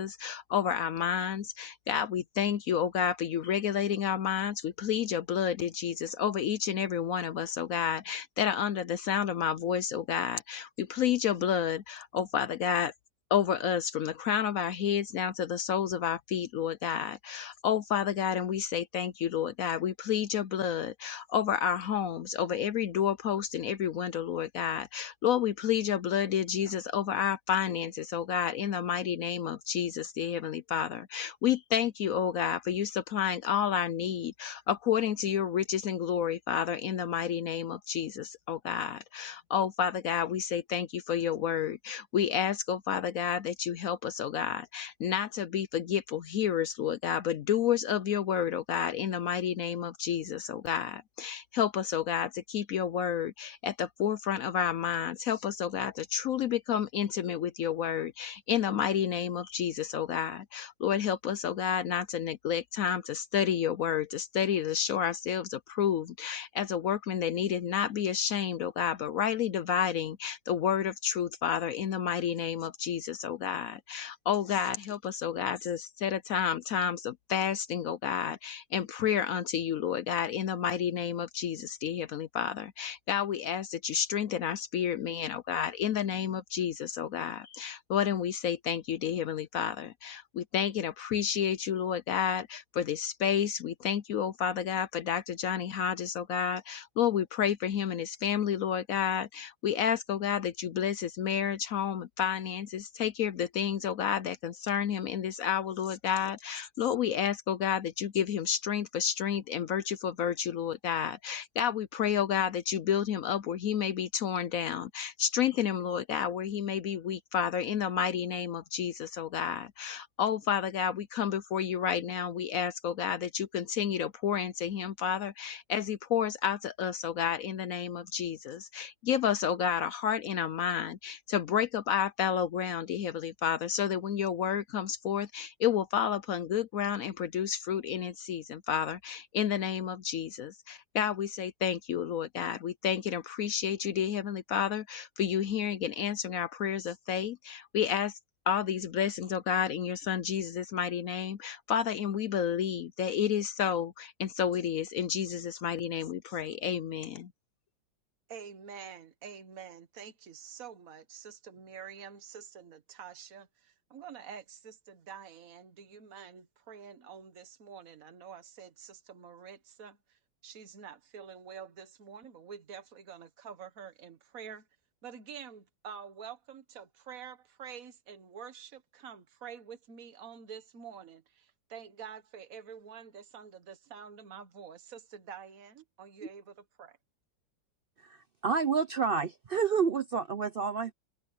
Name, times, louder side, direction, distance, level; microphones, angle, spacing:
voice 1, 0.0-12.9 13.3-148.1 148.5-157.3, left 9 dB, 70° left, 0.8 m, -30 dB
voice 2, 158.3-163.5 163.9-170.0 170.4-174.6 175.0-187.0, right 7 dB, 45° right, 1.8 m, -47 dB
voice 3, 188.4-190.9, right 5 dB, 70° right, 0.5 m, -29 dB
omnidirectional pair, 2.1 m